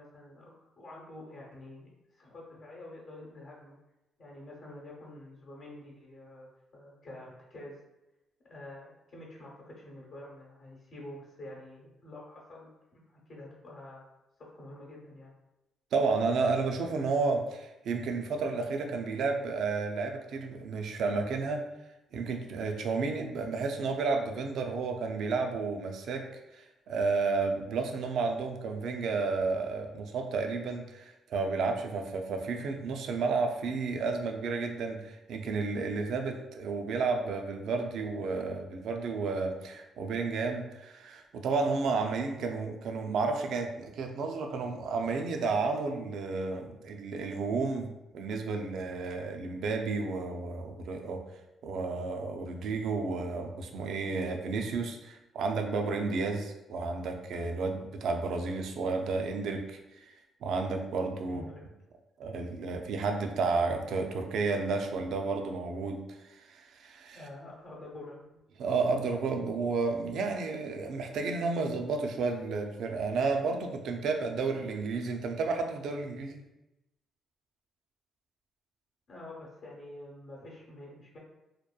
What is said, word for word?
مثلا وعنده يعني صفات دفاعية ويقدر يهاجمك. يعني مثلا وليكن زوباميندي آه، ف- كارتكاز. آه، كيميتش ما اعتقدش ان البايرن هيسيبه، بس يعني لو حصل اكيد هتبقى صفقة مهمة جدا يعني. طبعا انا انا بشوف ان هو يمكن الفتره الاخيره كان بيلعب آه، لعيبه كتير مش في اماكنها. يمكن آه، تشاوميني ب- بحس ان هو بيلعب ديفندر، هو كان بيلعبه مساك. آه، بلس ان هم عندهم كامفينجا آه، مصاب تقريبا، فما بيلعبش. ف- ف- ففي في نص الملعب في ازمه كبيره جدا. يمكن ال- اللي ثابت وبيلعب بالفاردي وبالفاردي وبيلينجهام. وطبعا هم عمالين كانوا كانوا ما اعرفش، كانت كانت نظرة، كانوا عمالين يدعموا ال ال الهجوم بالنسبة ل- لمبابي و- و- و- ورودريجو و- واسمه ايه فينيسيوس. وعندك بقى ابراهيم دياز، وعندك الواد بتاع البرازيل الصغير ده اندريك. وعندك برضو مم. ال- في حد بتاع ت- تركيا الاشول ده برضو موجود. آه، أردا جولر. اه ارض الركاب. ويعني محتاجين ان هم يظبطوا شويه الفرقه. انا برضو كنت متابع الدوري الانجليزي. انت متابع حد في الدوري الانجليزي؟ اه بس يعني ما فيش م- مش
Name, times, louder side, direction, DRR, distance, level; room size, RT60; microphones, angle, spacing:
voice 1, 0.0-3.8 4.2-7.8 8.4-14.1 14.4-15.3 61.3-61.6 67.1-68.4 79.1-81.2, left 1 dB, 55° left, -3 dB, 0.8 m, -48 dB
voice 2, 15.9-21.7 22.1-26.2 26.5-51.2 51.6-60.0 60.4-61.4 62.2-67.2 68.6-76.4, right 4 dB, 75° right, 4 dB, 0.3 m, -32 dB
2.8 x 2.1 x 2.2 m, 0.96 s
cardioid pair, 90°, 0 cm